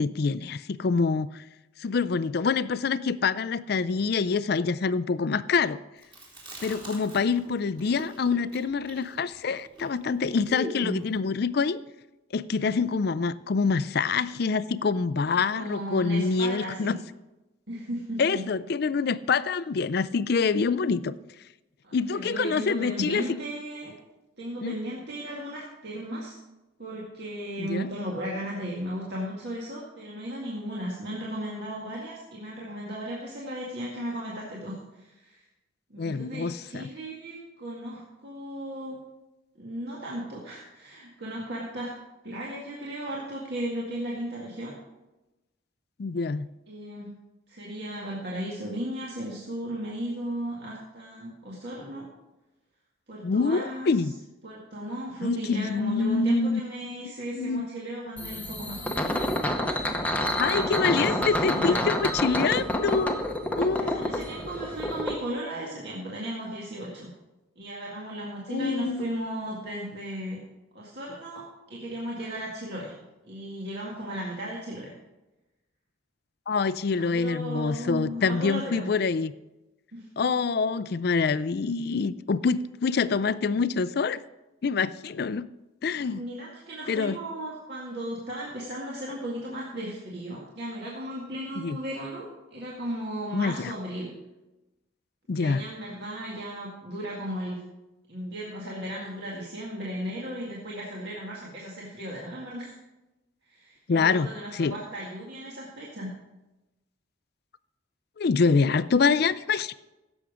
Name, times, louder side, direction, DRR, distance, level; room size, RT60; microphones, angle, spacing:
voice 1, 0.0-1.4 1.8-5.8 6.6-11.8 12.3-17.0 18.2-21.1 21.9-23.4 24.6-24.8 27.6-27.9 36.0-36.9 46.0-46.5 53.2-54.1 55.2-56.6 57.3-57.6 60.4-63.2 63.6-64.2 68.5-69.1 76.5-79.3 80.2-84.2 84.6-85.5 85.8-86.2 86.9-87.2 91.6-91.8 93.3-93.7 95.3-95.6 103.9-104.8 108.2-109.8, left 5 dB, 50° left, 16 dB, 0.4 m, -26 dB
Chewing mastication, 6.0-7.5 7.8-11.2, equal, 25° right, 2.8 m, -39 dB
voice 2, 15.3-16.9 17.7-18.4 21.8-23.9 24.4-26.4 26.8-35.4 35.9-39.0 39.6-41.9 42.2-44.7 46.7-47.2 47.5-52.1 53.1-53.9 54.4-59.3 60.5-61.9 63.8-67.1 67.6-70.4 70.7-72.9 73.2-74.9 77.0-78.9 79.9-80.1 86.2-92.3 92.5-94.1 95.3-97.6 98.1-102.7 103.5-106.1, right 1 dB, 55° right, -5 dB, 2.0 m, -36 dB
sound 1, 58.2-65.2, left 1 dB, 10° left, 0.8 m, -28 dB
16.5 x 7.1 x 5.0 m, 1.0 s
head